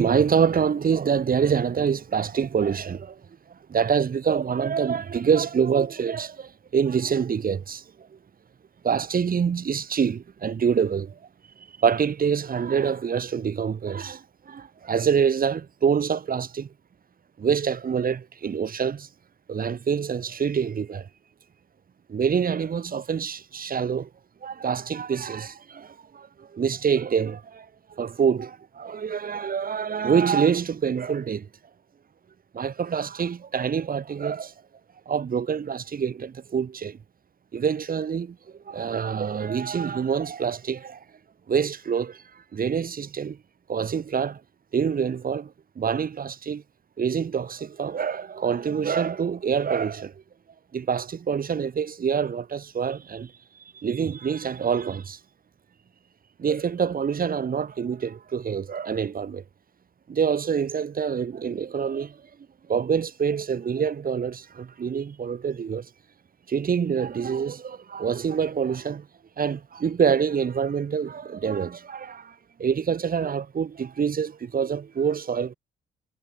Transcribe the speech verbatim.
My thought on this that there is another is plastic pollution that has become one of the biggest global threats in recent decades. Plastic is is cheap and durable, but it takes hundreds of years to decompose. As a result, tons of plastic waste accumulate in oceans, landfills, and streets everywhere. Marine animals often sh- shallow plastic pieces, mistake them for food, which leads to painful death. Microplastic, tiny particles of broken plastic enter the food chain, eventually uh, reaching humans' plastic waste cloth, drainage system, causing flood during rainfall, burning plastic, raising toxic fumes, contribution to air pollution. The plastic pollution affects air, water, soil, and living beings at all once. The effects of pollution are not limited to health and environment. They also impact the in, in economy. Government spends a billion dollars on cleaning polluted rivers, treating the diseases, washing by pollution, and repairing environmental damage. Agricultural output decreases because of poor soil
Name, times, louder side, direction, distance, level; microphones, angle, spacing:
voice 1, 0.0-3.2 3.7-8.1 8.8-11.2 11.6-16.7 17.4-19.1 19.5-21.1 22.1-24.1 24.4-31.5 32.5-34.5 35.1-37.0 37.5-41.0 41.5-43.4 43.7-44.4 44.7-46.6 47.0-50.1 50.7-53.3 53.7-55.2 56.4-59.4 60.1-62.2 62.7-65.9 66.5-69.1 69.4-75.6, right 7 dB, 45° right, 4.0 m, -26 dB
cardioid pair, 90°, 20 cm